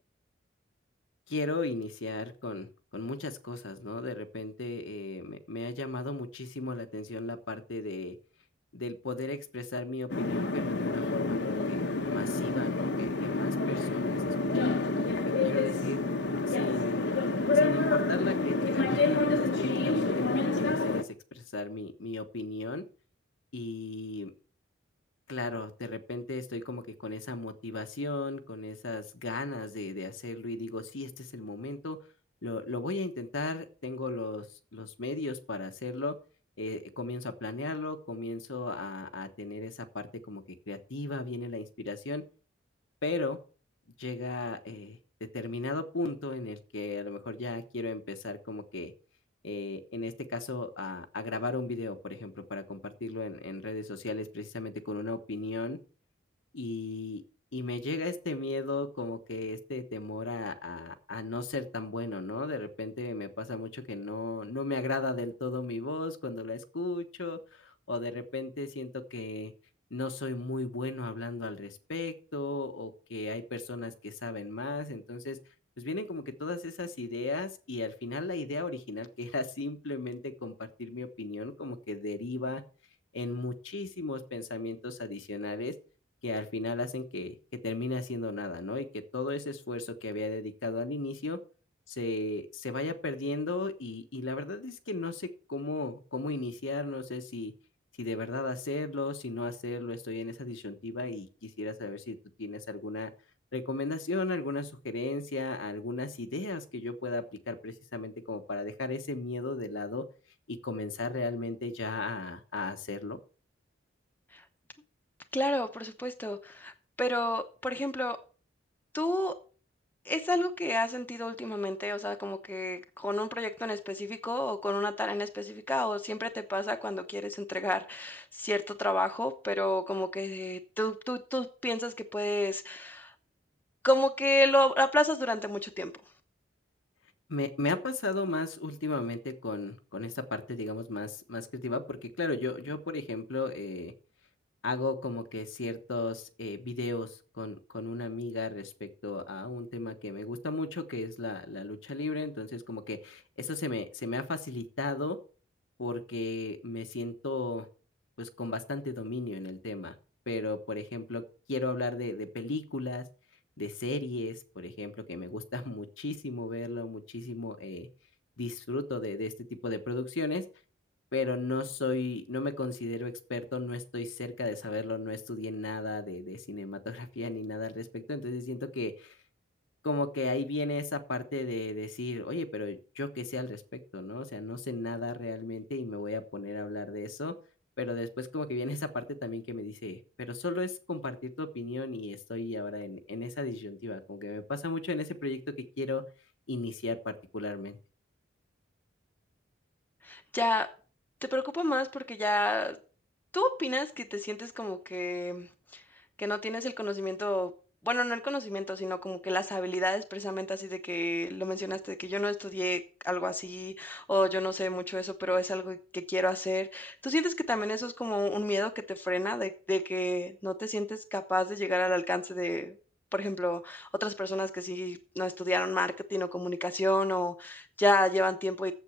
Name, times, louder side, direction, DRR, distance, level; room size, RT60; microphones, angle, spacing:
voice 1, 1.3-8.2 8.7-16.0 16.5-17.1 17.5-22.8 23.5-24.3 25.3-32.0 32.4-34.5 34.7-36.1 36.6-42.2 43.0-43.4 44.0-45.0 45.3-48.9 49.4-55.8 56.5-57.2 57.5-69.5 69.9-75.4 75.8-82.6 83.1-85.7 86.2-87.3 87.6-91.4 91.9-97.5 98.0-103.1 103.5-110.0 110.5-113.2 137.3-143.9 144.6-155.2 155.8-157.7 158.2-159.9 160.3-161.2 161.5-163.0 163.6-167.9 168.4-170.4 171.1-179.2 179.8-187.3 187.8-195.4 195.8-196.0 196.5-197.8, left 2 dB, 80° left, 6 dB, 1.2 m, -35 dB
sound 1, 10.1-21.0, left 3 dB, 60° left, 0.9 m, -28 dB
voice 2, 115.3-116.7 117.0-118.2 118.9-119.3 120.1-133.1 133.8-135.9 200.0-200.7 201.2-202.8 203.3-205.8 206.2-207.5 207.8-222.8 223.1-228.7, left 1 dB, 10° left, 6 dB, 0.9 m, -30 dB
8.0 x 7.6 x 7.2 m, 0.40 s
head